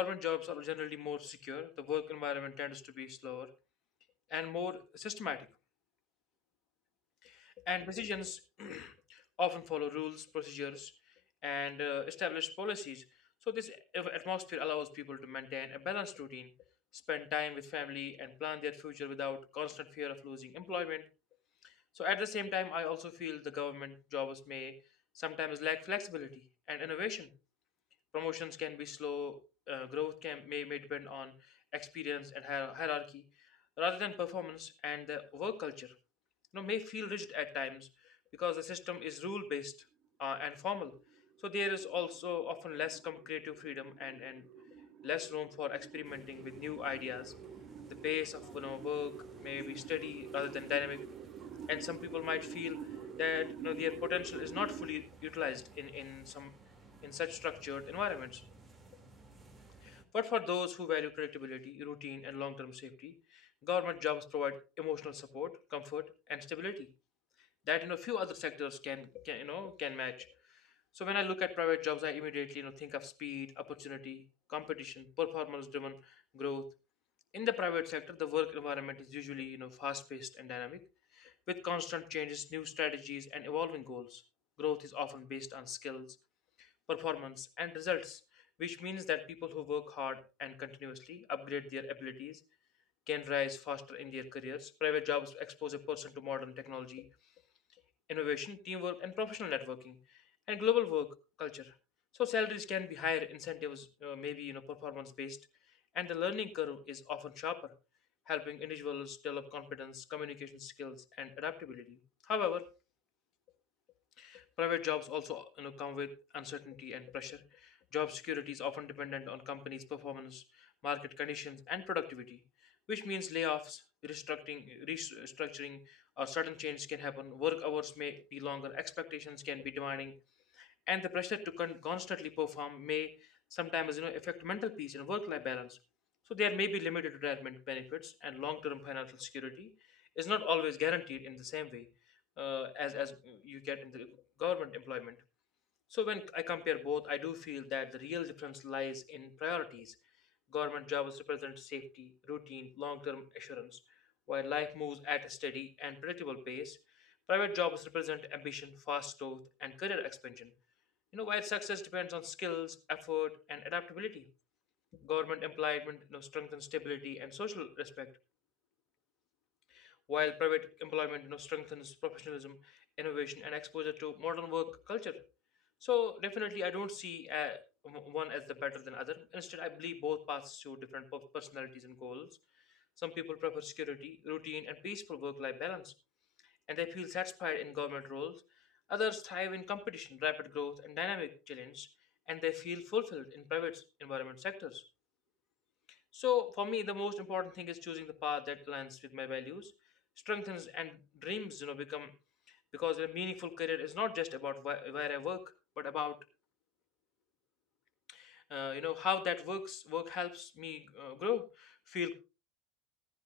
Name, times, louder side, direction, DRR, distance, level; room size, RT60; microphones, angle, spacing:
voice 1, 0.0-3.5 4.3-5.5 7.2-10.9 11.4-13.0 13.5-16.5 17.1-21.0 21.6-24.7 25.1-26.4 26.7-27.3 28.1-29.4 29.7-31.3 31.7-33.2 33.8-35.9 36.5-39.7 40.2-40.9 41.4-44.4 45.0-47.3 48.0-49.1 49.4-51.0 51.7-52.8 53.2-56.5 57.0-58.4 59.8-66.9 67.7-70.3 70.9-74.2 74.5-76.6 77.3-80.8 81.1-84.2 84.6-86.1 86.6-88.2 88.6-92.4 93.1-97.0 98.1-100.2 100.5-101.1 101.4-101.7 102.2-105.4 105.9-107.7 108.3-112.7 114.2-122.4 122.9-130.1 130.5-133.1 133.5-135.8 136.3-139.7 140.2-141.9 142.4-144.1 144.4-145.2 145.9-149.9 150.5-153.8 154.3-160.5 161.1-164.3 165.0-168.1 169.7-175.2 175.8-177.6 177.8-182.3 183.0-185.9 186.7-188.3 188.9-191.9 192.3-194.8 196.1-199.7 200.3-202.1 202.7-205.4 205.8-206.2 208.1-212.1, left 8 dB, 40° left, 8 dB, 1.7 m, -38 dB
Adriana Lopez - Spaceship, 40.5-54.9, right 7 dB, 45° right, 1.8 m, -48 dB
sound 1, 46.0-60.0, right 2 dB, 15° right, 2.7 m, -57 dB
15.5 x 14.5 x 2.6 m, 0.30 s
figure-of-eight pair, 75°, 0 cm